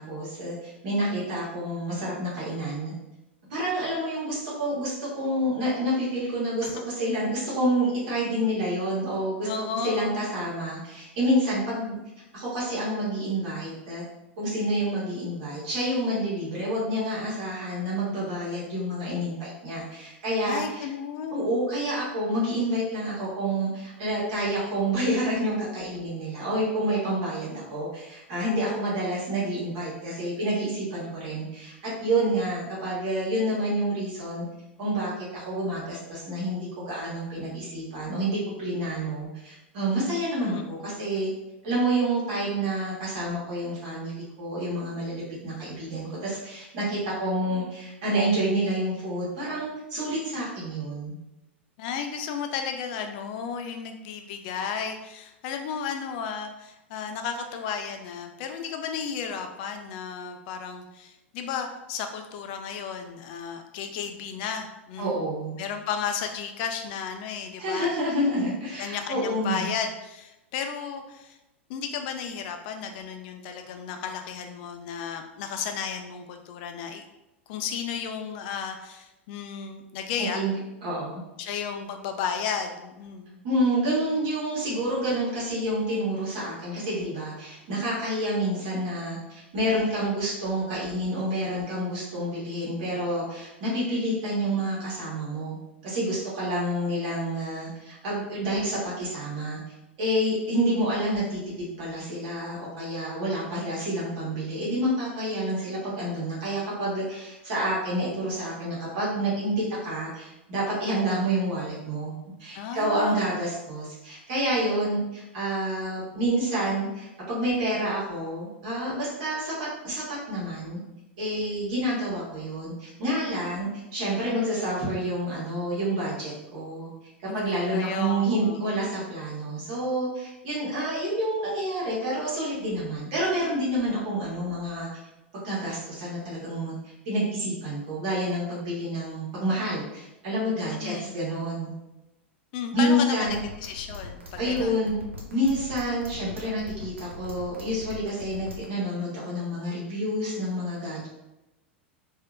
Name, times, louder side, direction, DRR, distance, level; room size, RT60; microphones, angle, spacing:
voice 1, 0.0-2.9 3.5-12.0 12.3-14.0 14.4-20.9 21.3-34.4 34.8-41.3 41.6-51.1 65.0-65.5 67.6-69.7 80.2-80.5 80.8-81.2 83.4-95.6 95.8-99.6 100.0-112.1 112.4-120.8 121.2-126.9 127.3-134.9 135.3-136.7 137.0-141.7 142.7-143.4 144.4-145.0 145.3-151.1, right 1 dB, 50° right, -8 dB, 1.5 m, -28 dB
voice 2, 9.4-10.2 20.4-21.4 40.4-40.6 41.0-41.1 51.8-65.2 65.6-67.9 68.4-68.5 68.8-71.4 71.7-77.0 77.5-80.4 81.4-83.4 112.5-113.2 127.2-128.6 140.7-141.2 142.5-144.8, left 6 dB, 50° left, 6 dB, 0.4 m, -33 dB
sound 1, 143.3-148.6, left 2 dB, 80° right, 0.7 m, -41 dB
3.5 x 2.6 x 2.4 m, 0.97 s
figure-of-eight pair, 90°, 7 cm